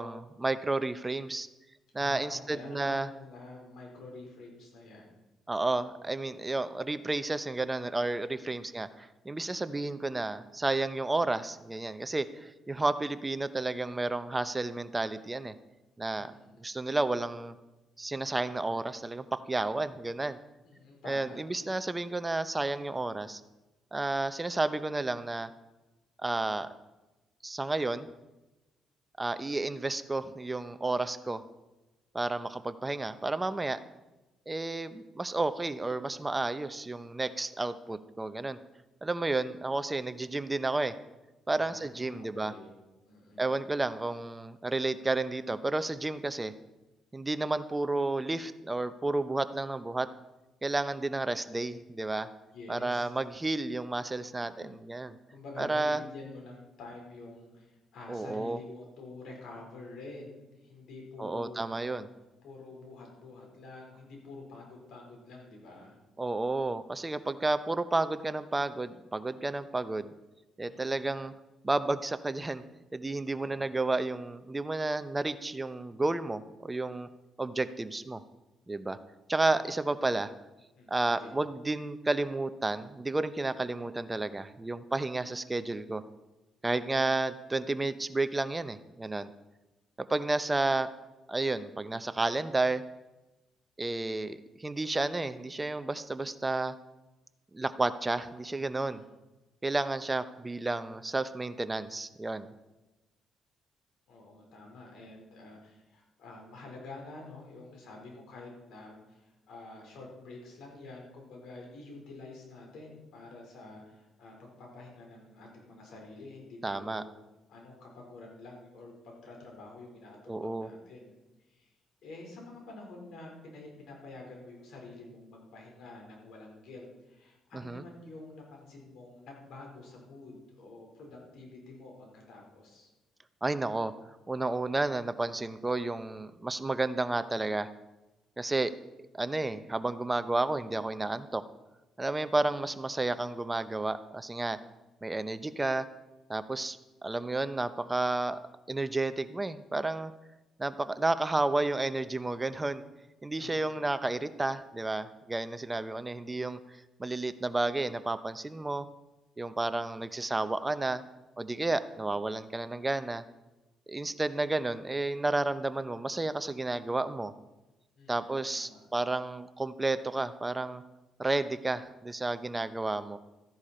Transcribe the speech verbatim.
micro reframes na Oo, instead meron na na mga micro reframes na 'yan. oo, I mean yung rephrases yung gano'n or reframes nga. Imbes na sabihin ko na sayang yung oras, ganyan. Kasi yung mga Pilipino talagang merong hustle mentality 'yan, eh, na gusto nila walang sinasayang na oras, talagang pakyawan, gano'n. Mm, Ayan, tama. imbes na sabihin ko na sayang yung oras, ah, sinasabi ko na lang na, ah, sa ngayon, ah, i-invest ko yung oras ko para makapagpahinga, para mamaya, eh, mas okay or mas maayos yung next output ko, gano'n. Alam mo yun, ako kasi naggi-gym din ako, eh. Parang sa Ah, gym, 'di ba, okey. Mm. ewan ko lang kung relate ka rin dito, pero sa gym kasi hindi naman puro lift or puro buhat lang ng buhat. Kailangan din ng rest day, 'di ba? Para Yes. mag-heal yung muscles natin, gano'n. Kumbaga Para binibigyan mo ng time yung, ah, sarili oo, mo to recover rin. Hindi oo, puro tama yun. puro buhat-buhat lang, hindi puro pagod-pagod lang, 'di ba? Oo, kasi kapagka puro pagod ka ng pagod, pagod ka ng pagod, eh, talagang babagsak ka diyan. Eh, di hindi mo na nagawa yung hindi mo na na-reach yung goal mo o yung objectives mo, 'di ba? Tsaka isa pa pala, Mm, ah, sige. 'wag din kalimutan, hindi ko rin kinakalimutan talaga yung pahinga sa schedule ko. Kahit nga twenty minutes break lang 'yan, eh, gano'n. Kapag nasa ayun, 'pag nasa calendar, eh, hindi siya ano, eh, hindi siya yung basta-basta lakwatsa, hindi siya gano'n. Kailangan siya bilang self-maintenance, 'yon. Oo, tama and, ah, ah, mahalaga nga 'no, yung nasabi mo kahit na, ah, short breaks lang 'yan kumbaga i-utilize natin para sa, ah, pagpapahinga ng ating mga sarili. Hindi Tama, puro ano, kapaguran lang or pagtratrabaho yung inaatupag oo. natin. Eh, sa mga panahon na pinay pinapayagan mo yung sarili mong magpahinga ng walang guilt, ano Mhm. naman yung napansin mong nagbago sa mood o productivity mo pagkatapos? Ay naku, unang-una na napansin ko yung mas maganda nga talaga. Kasi ano, eh, habang gumagawa ako hindi ako inaantok. Alam mo yung parang mas masaya kang gumagawa kasi nga may energy ka, tapos alam mo yun, napaka-energetic mo, eh. Parang napaka nakakahawa yung energy mo, gano'n. Hindi siya yung nakakairita, 'di ba? Gaya ng sinabi ko kanina, hindi yung maliliit na bagay napapansin mo, yung parang nagsasawa ka na o di kaya nawawalan ka na ng gana. Instead na gano'n, eh, nararamdaman mo masaya ka sa ginagawa mo. Mm, Tapos tama. parang kumpleto ka, parang ready ka do'n sa ginagawa mo.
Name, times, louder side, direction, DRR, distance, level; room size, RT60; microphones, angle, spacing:
voice 1, 0.0-1.5 1.9-3.1 5.5-15.5 16.0-16.3 16.6-17.5 18.0-20.4 21.1-23.4 23.9-25.5 26.2-26.7 27.4-28.1 29.2-31.4 32.1-33.8 34.5-38.6 39.0-40.9 41.5-42.5 43.4-46.5 47.1-50.1 50.6-52.3 52.7-55.2 55.6-56.0 58.1-58.6 61.2-62.1 66.2-70.1 70.6-71.3 71.6-72.6 72.9-77.1 77.4-78.2 78.7-79.0 79.3-80.3 80.9-86.0 86.6-89.3 90.0-90.9 91.3-92.8 93.8-96.8 97.5-99.0 99.6-102.5 116.6-117.0 120.3-120.7 127.5-127.8 133.4-133.9 134.3-137.7 138.4-138.7 139.1-141.4 142.0-144.6 145.0-145.9 146.3-148.4 148.7-150.1 150.6-152.8 153.2-156.6 157.0-158.9 159.4-161.0 161.4-163.2 163.9-167.3 168.1-170.8 171.2-173.2, right 2 dB, 20° right, 11 dB, 0.7 m, -31 dB
voice 2, 1.9-5.1 8.4-8.7 16.2-16.6 20.6-21.4 41.6-42.8 43.1-43.4 52.5-53.1 54.3-54.8 55.3-62.0 62.4-66.0 70.7-71.0 73.3-73.8 79.6-79.7 80.7-81.3 98.8-99.1 104.1-117.1 117.5-121.2 121.5-121.7 122.0-132.9 142.2-142.4 153.4-153.7 167.9-168.8, left 2 dB, 75° left, 0 dB, 4.5 m, -48 dB
14.0 x 10.5 x 4.4 m, 1.1 s
cardioid pair, 90°, 0 cm